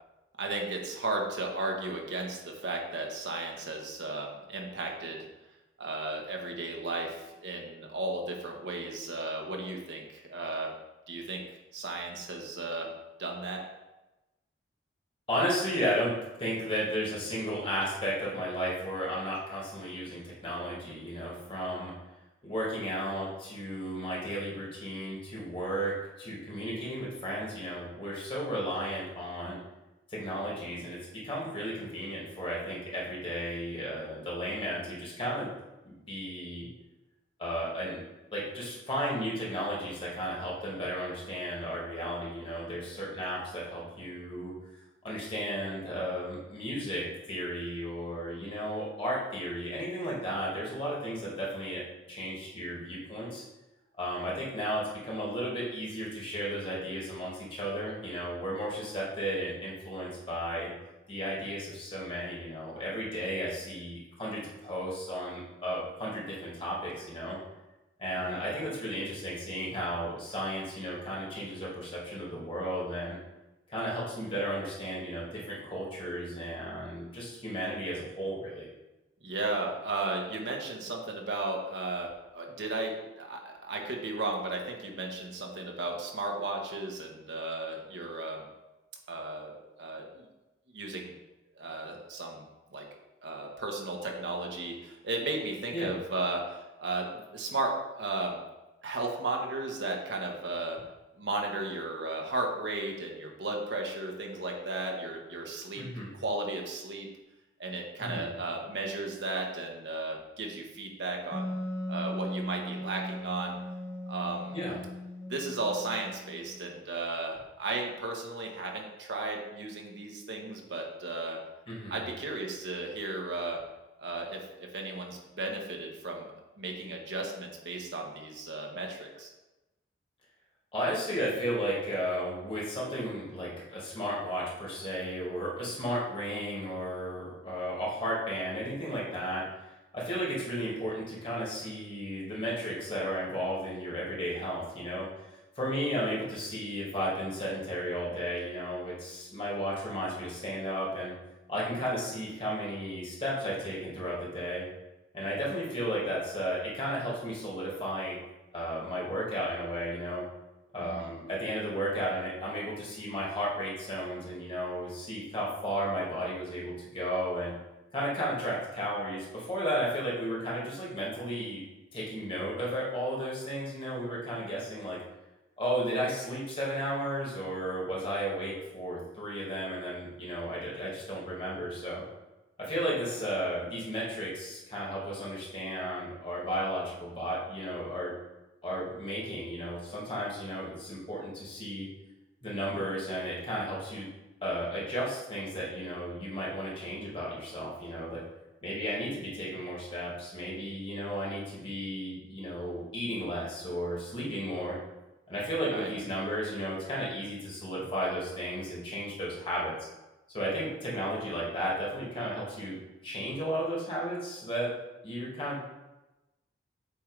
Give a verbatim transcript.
I think it's hard to argue against the fact that science has uh, impacted uh, everyday life in all different ways. Uh, what do you think? Uh, do you think science has uh, done that? Honestly, I don't think that there's a single aspect of my life where I'm not constantly using technology, you know, from working out to my daily routine to work to communicating with friends. You know, we're so reliant on technologies and it's become really convenient for, I think, everyday uh, the layman to just kind of be uh, and like just find new technologies that kind of help them better understand our reality. You know, there's certain apps that help you understand um, music theory or you know art theory, anything like that. There's a lot of things that definitely changed your viewpoints. um, I think now it's become a little bit easier to share those ideas amongst each other. You know, we're more susceptible and influenced by the ideas of so many. You know, every day I see hundreds of posts on a hundred different topics, you know, and I think that's really interesting seeing how science, you know, kind of changes our perception of the world and kind of helps me better understand, you know, different cultures and just humanity as a whole, really. Yeah, uh, you mentioned something about. Uh, uh, did I, I? I could be wrong, but I think you mentioned something about smartwatches and uh, your um, uh, uh, y- using uh, some like uh, personal technology. It made me think Yeah. of uh, uh, smart um, health monitors that kind of uh, monitor your uh, heart rate and your blood pressure, things like that. Your your sleep hmm quality of sleep, and it kind hmm of uh, measures that and uh, gives you feedback on uh, what you might be lacking on. Um, Yeah. this is all science based, and uh, I personally haven't tried using these things, but uh, hmm I'd be curious to hear uh, uh, if if anyone's benefited from making adjustments based on these uh, metrics. Honestly, I feel like uh, with something like a smartwatch per se, or a smart ring, or uh, a heart band, anything like that, I feel like it's really important to kind of see the metrics that are involved in your everyday health. You know, for me, I'm able to see if I've been sedentary all day. You know, it's my watch reminds me to stand up, and I can kind of see how many steps I've taken throughout the day. And I definitely feel like that's uh, it. Kind of helps me solidify uh, my workout in a way. You know, um, at the end of the workout, and I'm able to see my heart rate zones and, you know, see how far my body was able to go and kind of kind of track the calories. Before that, I feel like we were kind of just like mentally taking note of it- all of those things. You know, we were kind of guessing like, oh, did I sleep seven hours or was I awake for three of them? And then, you know, I, ju- I just don't remember. So I feel like this, uh, these metrics kind of help us understand our biological body, you know, our are making. You know, sometimes, you know, it's important to see the numbers and it kind of helps you uh, adjust things that, you know, you might want to change about yourself. You know, like maybe I need to be taking more steps. Maybe, you know, I need to be, you know, eating less or sleeping more. And I feel like with Right. these numbers, you know, it's kind of easy to solidify those things and change those habits. So I think technology like that definitely kind of helps you change a lot of those habits that you're kind of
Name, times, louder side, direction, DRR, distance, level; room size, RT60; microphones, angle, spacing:
voice 1, 0.4-5.3 5.8-10.7 11.1-11.4 11.7-12.9 13.2-13.6 68.2-68.5 79.2-88.5 89.1-89.5 89.8-90.2 90.7-91.1 91.5-92.4 92.7-92.8 93.2-98.4 98.8-100.8 101.2-105.8 106.2-107.1 107.6-111.5 111.9-113.6 114.1-114.6 115.3-121.4 121.9-123.6 124.0-129.3 160.8-161.1 183.0-183.2 205.7-205.9, right 2 dB, 80° right, 1 dB, 1.2 m, -35 dB
voice 2, 15.3-16.1 16.4-21.9 22.4-29.6 30.1-35.5 36.1-36.7 37.4-38.0 38.3-44.5 45.0-51.8 52.1-53.4 54.0-60.7 61.1-67.4 68.0-73.2 73.7-78.7 95.7-95.9 105.8-106.1 108.0-108.3 114.5-114.8 121.7-122.0 130.7-139.5 139.9-151.1 151.5-154.7 155.1-158.2 158.5-160.2 160.7-167.5 167.9-171.6 171.9-175.0 175.6-182.0 182.6-188.1 188.6-191.9 192.4-194.1 194.4-198.2 198.6-204.8 205.3-209.7 210.3-212.8 213.0-214.7 215.0-215.6, equal, 30° left, -4 dB, 2.0 m, -34 dB
Wind instrument woodwind instrument, 111.3-116.7, equal, 15° left, 0.6 m, -38 dB
7.8 x 3.3 x 4.7 m, 1.0 s
head